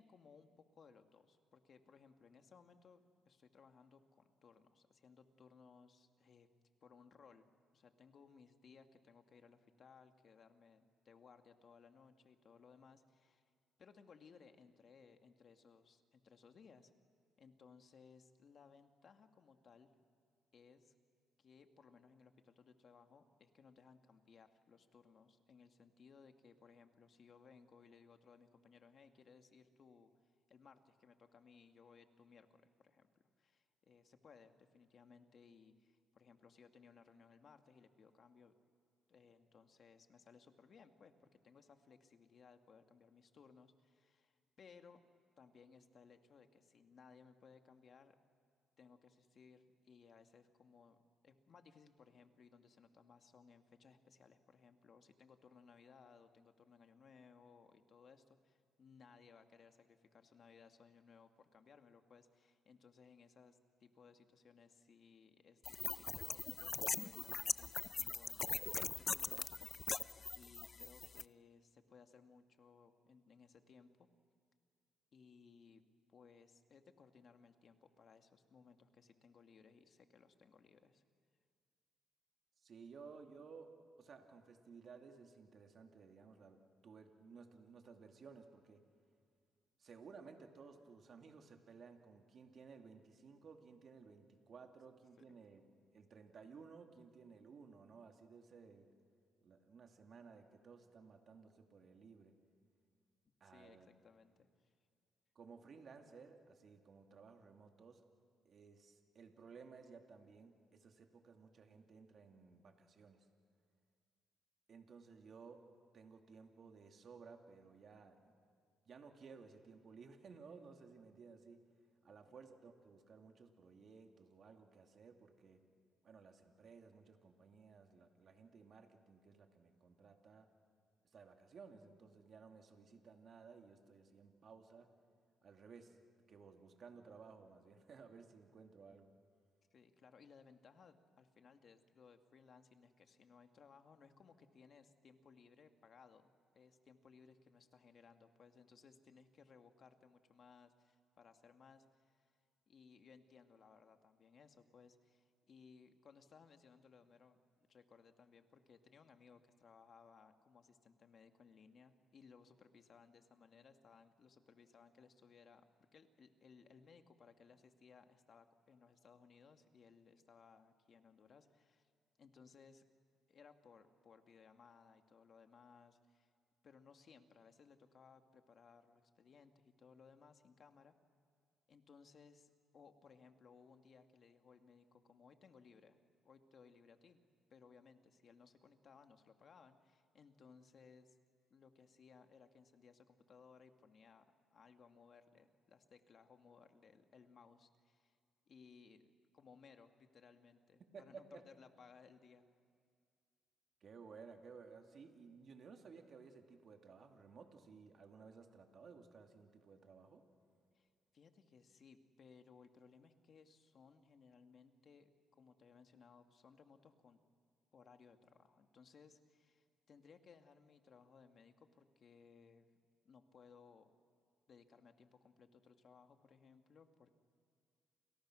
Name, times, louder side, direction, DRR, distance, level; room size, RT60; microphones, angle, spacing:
voice 1, 0.0-6.5 6.8-13.4 13.8-16.9 17.4-19.9 20.5-20.9 21.4-33.1 33.4-38.5 39.1-45.0 45.4-48.2 48.8-51.0 51.2-70.1 70.3-74.1 75.1-75.8 76.1-81.0 95.2-95.4 103.4-104.7 122.3-122.4 139.7-152.3 152.7-171.9 172.2-172.8 173.3-176.3 176.6-180.9 181.7-187.2 187.5-191.2 191.5-198.2 198.5-202.4 210.7-210.9 211.1-217.2 217.7-222.7 223.0-223.9 224.5-227.1, left 5 dB, 55° left, 6 dB, 2.0 m, -64 dB
sound 1, 65.7-71.2, left 5 dB, 35° left, 0.6 m, -41 dB
voice 2, 82.6-88.8 89.8-95.6 95.9-98.9 99.4-102.4 103.4-103.9 105.3-108.0 108.4-113.3 114.7-115.7 115.9-118.4 118.9-121.6 122.0-125.6 126.0-130.5 131.1-134.9 135.4-136.0 136.3-139.1 200.9-201.4 203.8-210.2, right 5 dB, 55° right, 4 dB, 2.7 m, -58 dB
29.5 x 28.5 x 6.3 m, 2.1 s
cardioid pair, 90°, 0 cm